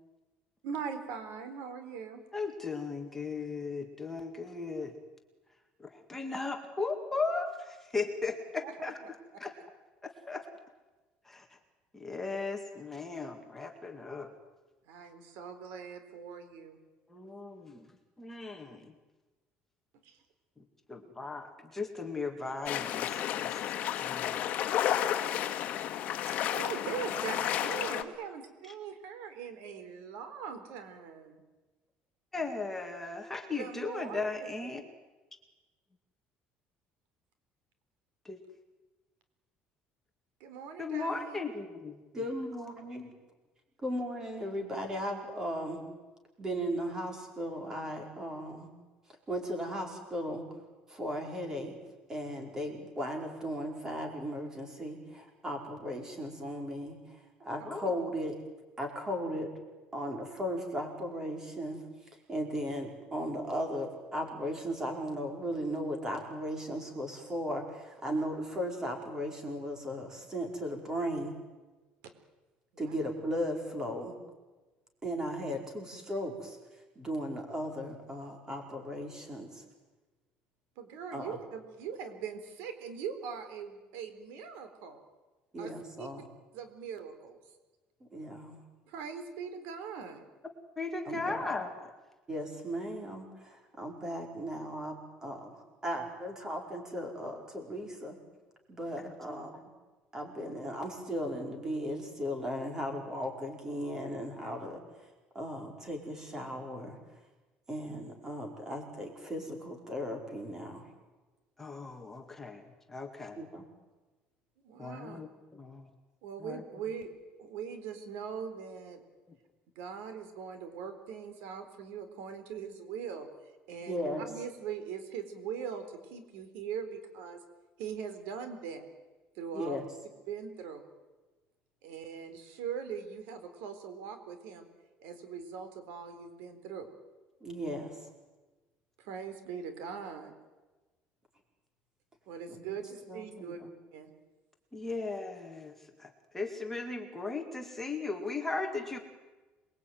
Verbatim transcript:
Mighty fine. How are you? I'm doing good, doing good. Wrapping up. Whoop, whoop. Yes, ma'am. Wrapping up. I'm so glad for you. Mm. Hmm. The vibe, just the mere vibe. In a long time. Yeah. How you Good doing, morning. Diane? Good morning, Good morning. Good morning. Good morning, everybody. I've um been in the hospital. I um went to the hospital for a headache, and they wound up doing five emergency operations on me. I coded. I coded on the first operation, and then on the other operations, I don't know really know what the operations was for. I know the first operation was a stent to the brain to get a blood flow, and I had two strokes during the other uh, operations. But girl, uh, you have, you have been sick, and you are a, a miracle. Yeah, a so, of miracles. Yeah. Praise be to God. Praise be to God. Yes, ma'am. I'm back now. I, uh, I've been talking to uh, Teresa, but uh, I've been in, I'm still in the bed, still learning how to walk again and how to uh, take a shower. And uh, I take physical therapy now. Oh, okay. Okay. Yeah. Wow. Well, we, we, we just know that God is going to work things out for you according to his will. And yes, obviously it's his will to keep you here because he has done that through all yes. that you've been through. And surely you have a closer walk with him as a result of all you've been through. Yes. Praise be to God. Well, it's good to see you again. Yes. It's really great to see you. We heard that you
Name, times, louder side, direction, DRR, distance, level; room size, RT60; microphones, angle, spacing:
voice 1, 0.6-2.2 8.6-8.9 14.9-16.8 20.0-20.2 26.3-31.4 33.6-34.5 40.4-41.4 72.7-73.0 80.8-85.0 85.6-85.7 86.0-86.1 86.5-87.4 88.9-90.3 114.6-115.2 116.2-117.1 117.4-119.0 119.8-123.3 123.7-127.4 127.8-128.9 129.4-129.8 130.3-130.8 131.8-134.7 135.0-136.9 139.0-140.3 142.3-143.6 143.9-144.1, right 7 dB, 85° right, 9 dB, 4.0 m, -41 dB
voice 2, 2.3-5.0 5.8-9.0 9.4-9.5 10.0-10.5 11.3-11.6 11.9-14.3 17.1-17.9 18.2-18.9 20.6-24.4 32.3-34.8 38.2-38.4 40.8-42.0 57.6-57.9 90.8-91.9 99.0-99.1 111.6-113.5 114.8-115.9 116.4-116.6 119.3-119.4 144.7-149.0, left 3 dB, 10° left, 3 dB, 2.0 m, -37 dB
sound 1, 22.7-28.0, left 11 dB, 45° left, 1.8 m, -32 dB
voice 3, 42.1-43.1 43.8-45.8 46.4-48.7 49.3-50.4 50.9-51.8 52.1-58.4 58.8-59.5 59.9-61.8 62.3-71.3 72.8-74.1 75.0-76.6 76.9-79.6 81.1-81.4 85.5-86.3 88.0-88.6 91.0-91.5 92.3-98.2 98.7-99.6 100.1-104.8 105.3-107.0 107.7-110.9 113.3-113.7 123.9-124.3 129.5-129.8 137.4-138.0 142.5-142.7 143.1-143.7, equal, 15° right, 3 dB, 4.9 m, -36 dB
27.5 x 21.5 x 9.3 m, 1.2 s
cardioid pair, 175°, 4 cm